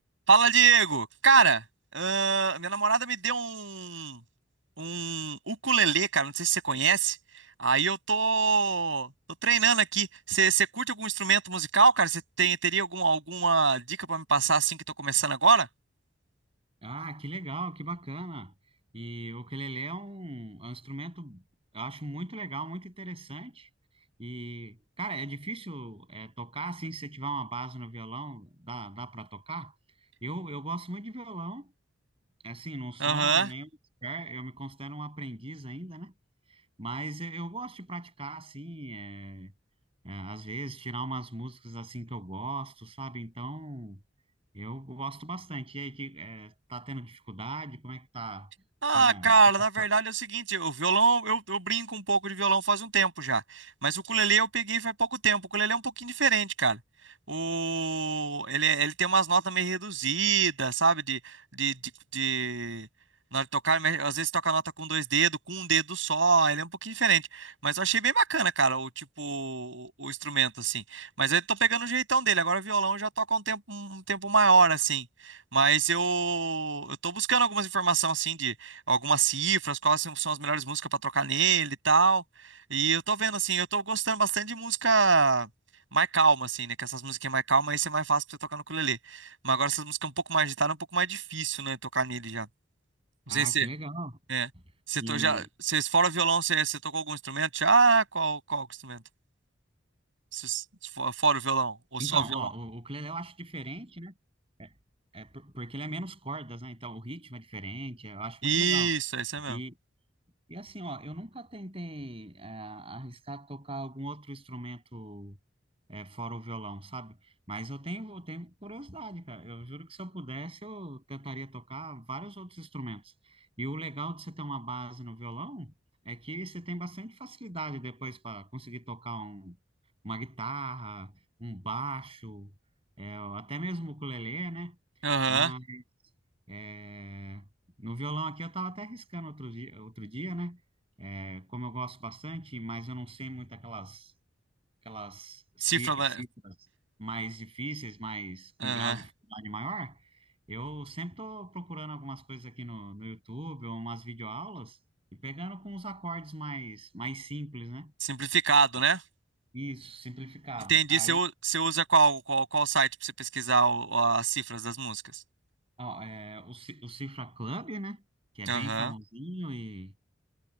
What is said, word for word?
Fala, Diego. Cara, ah, minha namorada me deu um, um ukulele, cara. Não sei se você conhece. Aí eu tô, tô treinando aqui. Você você curte algum instrumento musical, cara? Você tem, teria algum, alguma dica pra me passar assim que tô começando agora? Ah, que legal, que bacana. E o ukulele é um, é um instrumento, eu acho muito legal, muito interessante. E, cara, é difícil é, tocar assim, se você tiver uma base no violão, dá, dá para tocar. Eu, eu gosto muito de violão, assim, não sou Aham. nem um expert, eu me considero um aprendiz ainda, né? Mas eu, eu gosto de praticar, assim, é, é, às vezes tirar umas músicas assim que eu gosto, sabe? Então. Eu gosto bastante. E aí, que, é, tá tendo dificuldade? Como é que tá Ah, com, com cara, na essa... verdade é o seguinte, o violão, eu, eu brinco um pouco de violão faz um tempo já, mas o ukulele eu peguei faz pouco tempo. O ukulele é um pouquinho diferente, cara. O, ele, é- ele tem umas notas meio reduzidas, sabe? De, de, de, de- na hora de tocar, mas às vezes toca a nota com dois dedos, com um dedo só, ele é um pouquinho diferente. Mas eu achei bem bacana, cara, o tipo, o, o instrumento, assim. Mas eu tô pegando o jeitão dele, agora violão eu já toca um tempo, um tempo maior, assim. Mas eu, eu tô buscando algumas informações, assim, de algumas cifras, quais são são as melhores músicas pra tocar nele e tal. E eu tô vendo assim, eu tô gostando bastante de música mais calma, assim, né? Que essas musiquinhas mais calmas aí ser mais fácil pra você tocar no ukulele. Mas agora essas músicas um pouco mais agitadas é um pouco mais difícil, né? Tocar nele já. Não sei Ah, que se legal. é. Você to, já, E, você, fora violão, você, você tocou algum instrumento? Já? Ah, qual, qual instrumento? Se- se for- Fora o violão? Ou só então, ó, violão? o, o ukulele eu acho diferente, né? É, é por- porque ele é menos cordas, né? Então, o ritmo é diferente, eu acho muito legal. Isso, é isso aí mesmo. E, e assim, ó, eu nunca tentei é, arriscar tocar algum outro instrumento é, fora o violão, sabe? Mas eu tenho, eu tenho curiosidade, cara. Eu juro que se eu pudesse, eu tentaria tocar vários outros instrumentos. E o legal de você ter uma base no violão é que você tem bastante facilidade depois para conseguir tocar um, uma guitarra, um baixo, é, até mesmo o ukulele, né? Aham. Mas é, no violão aqui eu tava até arriscando outro dia, outro dia, né? É, como eu gosto bastante, mas eu não sei muito aquelas aquelas Cifra. ci- vai- cifras mais difíceis, mais com grau de Aham. dificuldade maior, eu sempre tô procurando algumas coisas aqui no, no YouTube ou umas videoaulas e pegando com os acordes mais, mais simples, né? Simplificado, né? Isso, simplificado. Entendi. Você, Aí, u- você usa qual, qual, qual site pra você pesquisar o- as cifras das músicas? ó, é, o, Ci- o Cifra Club, né? Que é bem Aham. famosinho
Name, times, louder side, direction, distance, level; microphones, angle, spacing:
voice 1, 0.3-1.6 1.9-4.2 4.8-7.2 7.6-9.1 9.4-15.7 33.0-33.5 48.8-56.8 57.3-61.7 62.1-62.9 63.3-82.2 82.7-85.5 85.9-92.5 93.3-93.7 94.3-94.5 94.9-99.0 100.3-100.6 101.0-102.5 108.4-109.6 135.0-135.5 145.6-146.2 148.6-149.0 158.0-159.0 160.7-165.2 168.5-168.9, right 5 dB, 80° right, 6.1 m, -26 dB
voice 2, 16.8-18.5 18.9-21.4 21.7-23.7 24.2-29.7 30.2-31.7 32.4-33.7 34.0-36.1 36.5-39.5 40.0-44.0 44.5-48.5 48.8-49.9 93.3-94.2 95.0-95.5 102.0-104.1 104.6-104.7 105.1-109.0 109.5-109.8 110.5-115.4 115.9-125.7 126.0-129.6 130.0-131.1 131.4-132.5 133.0-134.8 135.3-135.8 136.5-137.4 137.8-140.6 141.0-144.1 144.8-146.5 147.0-150.0 150.5-154.8 155.1-157.9 159.5-161.2 165.8-168.0 168.3-169.9, right 2 dB, 30° right, 7.6 m, -39 dB
head